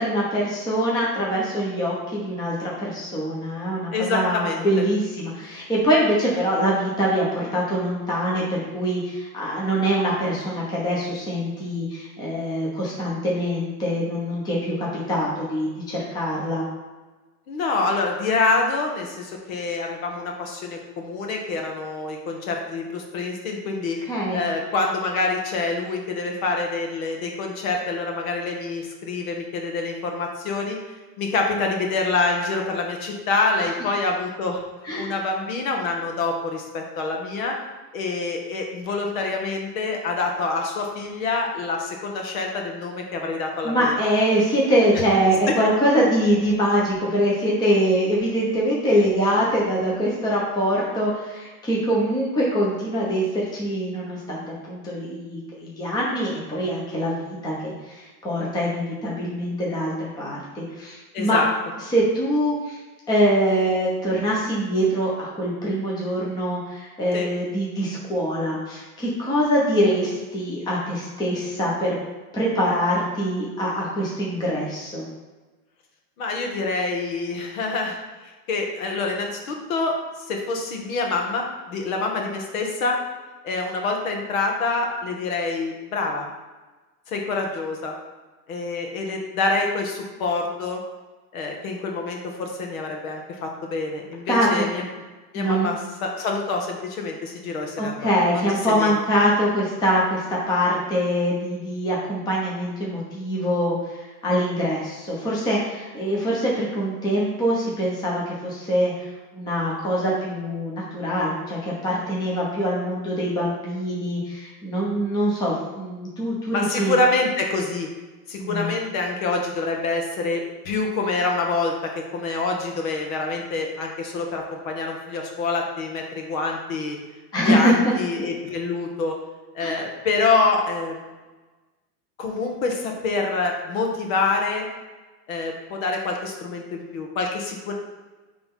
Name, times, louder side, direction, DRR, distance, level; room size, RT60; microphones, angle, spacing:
voice 1, 0.0-16.6 24.1-24.4 33.6-33.7 34.8-35.0 43.6-61.4 61.9-62.8 63.1-71.9 72.3-75.1 94.3-94.7 95.3-95.7 97.8-109.1 109.3-116.9 118.4-118.7 127.3-127.7 129.6-129.8, equal, 10° left, -5 dB, 0.9 m, -24 dB
voice 2, 3.9-4.8 17.5-24.0 24.3-34.6 35.0-37.5 37.9-44.0 45.5-45.6 61.1-61.5 67.1-67.3 76.2-78.0 78.5-83.0 83.4-86.3 87.1-87.9 88.5-90.8 91.3-94.9 95.3-98.9 116.5-117.9 118.3-127.0 127.4-129.1 129.5-131.1 132.2-134.6 135.3-137.7, left 3 dB, 60° left, 1 dB, 1.4 m, -26 dB
9.7 x 3.4 x 3.7 m, 1.2 s
supercardioid pair, 160°, 46 cm